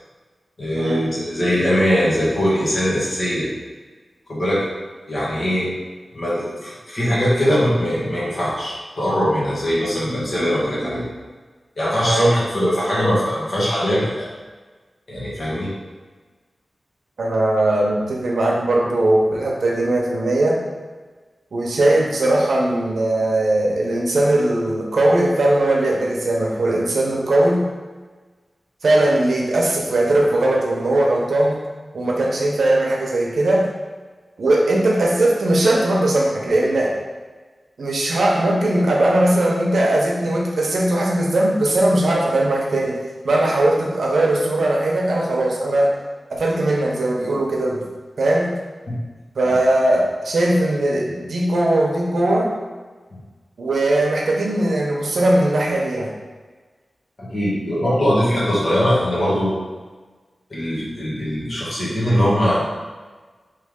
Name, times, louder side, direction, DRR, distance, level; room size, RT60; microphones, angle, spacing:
voice 1, 0.6-3.5 4.3-4.6 5.1-5.7 6.1-11.1 11.8-14.3 15.1-15.7 48.9-49.0 49.5-49.6 57.2-59.5 60.5-62.6, equal, 55° left, -8 dB, 1.4 m, -21 dB
voice 2, 17.2-20.6 21.5-27.7 28.8-31.6 31.9-33.7 34.4-36.9 37.8-43.0 43.2-45.9 46.3-47.8 48.2-48.6 49.3-52.5 53.6-56.1, right 1 dB, 90° right, -2 dB, 0.7 m, -19 dB
3.4 x 3.2 x 3.6 m, 1.4 s
wide cardioid pair, 115°, 0 cm